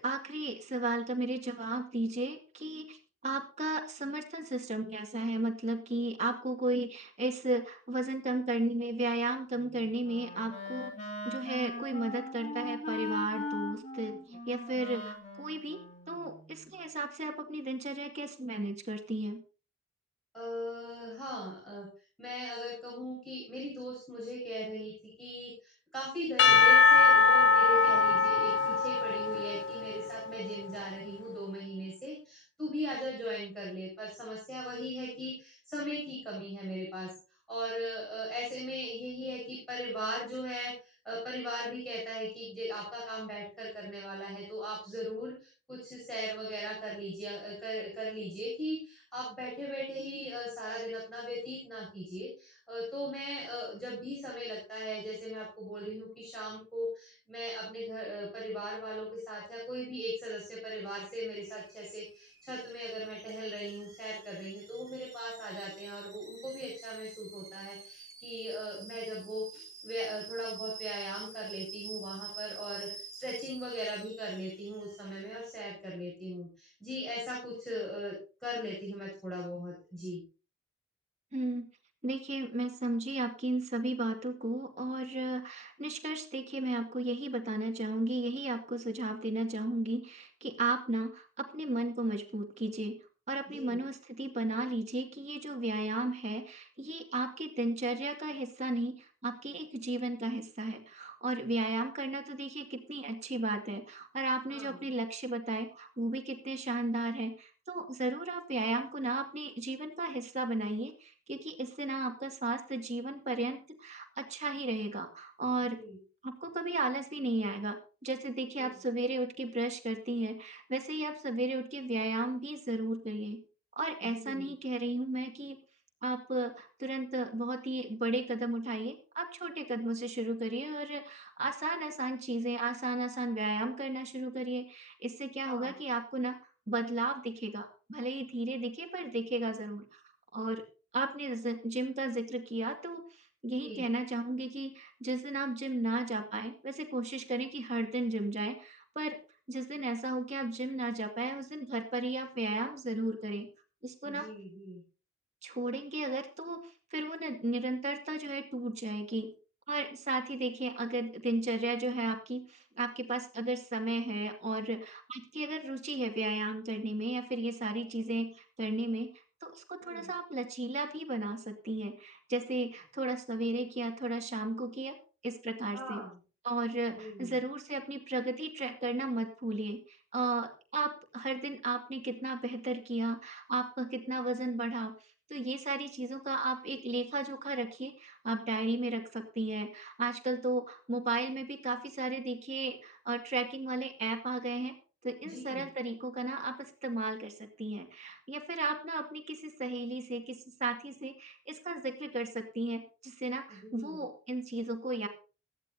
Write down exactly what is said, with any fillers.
आखिरी सवाल का मेरे जवाब दीजिए कि आपका समर्थन सिस्टम कैसा है? मतलब कि आपको कोई इस वज़न कम करने में, व्यायाम कम करने में आपको जो है कोई मदद करता है, परिवार, दोस्त या फिर कोई भी? तो इसके हिसाब से आप अपनी दिनचर्या कैसे मैनेज करती हैं? अ, हाँ अ, मैं अगर कहूँ कि मेरी दोस्त मुझे कह रही थी कि काफ़ी दर देर से वो मेरे कह लीजिए एक पीछे पड़ी हुई है कि मेरे साथ मैं जिम जा रही हूँ दो महीने से, तू भी आजा जॉइन कर ले। पर समस्या वही है कि समय की कमी है मेरे पास और अ, ऐसे में यही है कि परिवार जो है अ, परिवार भी कहता है कि ज आपका काम बैठकर करने वाला है, तो आप ज़रूर कुछ सैर वग़ैरह कर लीजिए अ, कर कर लीजिए कि आप बैठे-बैठे ही अ, सारा दिन अपना व्यतीत ना कीजिए। अ, तो मैं अ, जब भी समय लगता है जैसे मैं आपको बोल रही हूँ कि शाम को मैं अपने घर अ, परिवार वालों के साथ या कोई भी एक सदस्य परिवार से मेरे साथ जैसे छत में अगर मैं टहल रही हूँ, सैर कर रही हूँ, तो वो मेरे पास आ जाते हैं और वो उनको भी अच्छा महसूस होता है कि अ, मैं जब वो व्या अ, थोड़ा बहुत व्यायाम कर लेती हूँ वहाँ पर और स्ट्रेचिंग वगैरह भी कर लेती हूँ उस समय में और सैर कर लेती हूँ। जी, ऐसा कुछ अ, कर लेती हूँ मैं थोड़ा बहुत। जी। हुँ। देखिए, मैं समझी आपकी इन सभी बातों को और निष्कर्ष देखिए मैं आपको यही बताना चाहूँगी, यही आपको सुझाव देना चाहूँगी कि आप ना अपने मन को मजबूत कीजिए और अपनी जी। मनोस्थिति बना लीजिए कि ये जो व्यायाम है, ये आपकी दिनचर्या का हिस्सा नहीं, आपके एक जीवन का हिस्सा है। और व्यायाम करना तो देखिए कितनी अच्छी बात है और आपने जो हाँ। अपने लक्ष्य बताए, वो भी कितने शानदार हैं। तो ज़रूर आप व्यायाम को ना अपने जीवन का हिस्सा बनाइए क्योंकि इससे ना आपका स्वास्थ्य जीवन पर्यंत अच्छा ही रहेगा और जी, आपको कभी आलस भी नहीं आएगा। जैसे देखिए आप जी, सवेरे उठ के ब्रश करती हैं, वैसे ही आप सवेरे उठ के व्यायाम भी ज़रूर करिए। और ऐसा जी, नहीं कह रही हूँ मैं कि आप तुरंत बहुत ही बड़े कदम उठाइए, आप छोटे कदमों से शुरू करिए और आसान-आसान चीज़ें, आसान-आसान व्यायाम करना शुरू करिए। इससे क्या होगा हाँ, कि आपको ना बदलाव दिखेगा, भले ही धीरे दिखे पर दिखेगा ज़रूर। और आपने ज़ि जिम का ज़िक्र किया तो यही जी, कहना चाहूँगी कि जिस दिन आप जिम ना जा पाएँ, वैसे कोशिश करें कि हर दिन जिम जाएँ, पर जिस दिन ऐसा हो कि आप जिम ना जा पाएँ, उस दिन घर पर ही आप व्यायाम ज़रूर करें। इसको ना जी, जी, छोड़ेंगे अगर तो फिर वो न निरंतरता जो है टूट जाएगी। और साथ ही देखिए अगर दिनचर्या जो है आपकी आपके पास अगर समय है और आपकी अगर रुचि है व्यायाम करने में या फिर ये सारी चीज़ें करने में, तो उसको हुँ, थोड़ा-सा आप लचीला भी बना सकती हैं। जैसे थोड़ा सवेरे किया, थोड़ा शाम को किया, इस प्रकार से। हाँ, और जी, ज़रूर से अपनी प्रगति ट्रैक करना मत भूलिए। अ, आप हर दिन आपने कितना बेहतर किया, आपका कितना वज़न बढ़ा, तो ये सारी चीज़ों का आप एक लेखा-जोखा रखिए, आप डायरी में रख सकती हैं। आजकल तो मोबाइल में भी काफ़ी सारे देखिए अ, ट्रैकिंग वाले ऐप आ गए हैं, तो इन सरल जी, तरीकों का ना आप इस्तेमाल कर सकती हैं। या फिर आप ना अपनी किसी सहेली से, किसी साथी से इसका ज़िक्र कर सकती हैं, जिससे ना जी, वो इन चीज़ों को याद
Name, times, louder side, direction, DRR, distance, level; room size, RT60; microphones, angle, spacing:
voice 1, 0.0-10.9 11.2-15.8 16.1-19.4 81.3-81.7 82.0-93.0 93.3-115.8 116.2-123.4 123.8-125.6 126.0-136.4 136.7-140.0 140.3-140.6 140.9-143.0 143.4-149.2 149.5-153.5 153.8-154.3 155.4-159.3 159.7-169.1 169.4-175.0 175.2-176.0 176.4-184.9 185.3-194.7 195.0-205.1, right 2 dB, 35° right, 3 dB, 2.2 m, -34 dB
Wind instrument woodwind instrument, 9.5-16.7, left 2 dB, 35° left, 3.3 m, -40 dB
voice 2, 20.3-21.9 22.2-24.9 25.2-37.1 37.5-72.9 73.2-78.1 78.4-80.2 93.5-93.8 104.5-104.8 115.7-116.0 118.6-118.7 124.0-124.5 135.5-135.7 143.6-143.9 154.0-154.8 169.8-170.1 175.7-176.1 177.0-177.3 195.2-195.7 203.5-204.0, equal, 5° left, -6 dB, 7.0 m, -39 dB
Percussion / Church bell, 26.4-30.6, left 4 dB, 70° left, 0.7 m, -23 dB
Alarm / Boiling, 60.7-75.5, right 6 dB, 15° right, 2.2 m, -49 dB
18.5 x 14.5 x 2.7 m, 0.34 s
head